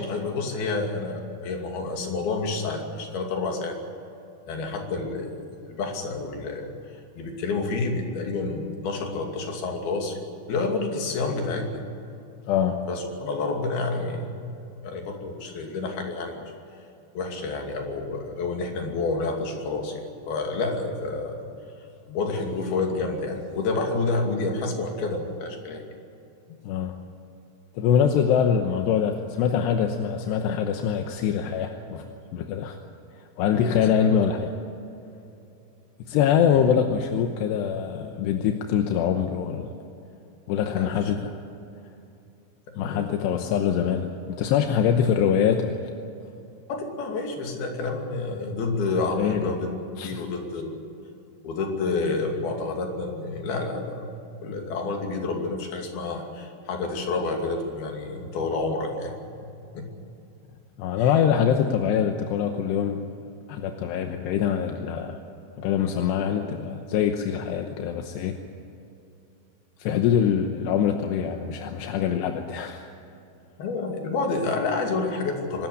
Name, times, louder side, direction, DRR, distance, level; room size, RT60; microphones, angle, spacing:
voice 1, 0.0-3.8 4.5-6.7 7.2-10.2 10.5-11.8 12.9-14.5 14.8-16.4 17.1-21.4 22.1-25.8 33.6-34.0 36.5-36.6 40.8-41.1 42.8-43.1 46.7-49.7 50.0-50.8 51.4-54.1 54.4-59.1 59.7-59.9 61.0-61.1 73.6-75.7, left 3 dB, 55° left, 2 dB, 4.3 m, -29 dB
voice 2, 12.5-12.8 26.6-26.9 27.7-32.8 33.4-34.5 36.1-39.7 40.5-41.4 42.8-45.8 49.2-49.4 50.0-50.2 60.8-63.1 63.5-65.2 65.6-68.4 69.8-72.9, left 8 dB, 75° left, 5 dB, 2.9 m, -24 dB
25.5 x 13.5 x 9.6 m, 2.7 s
omnidirectional pair, 5.4 m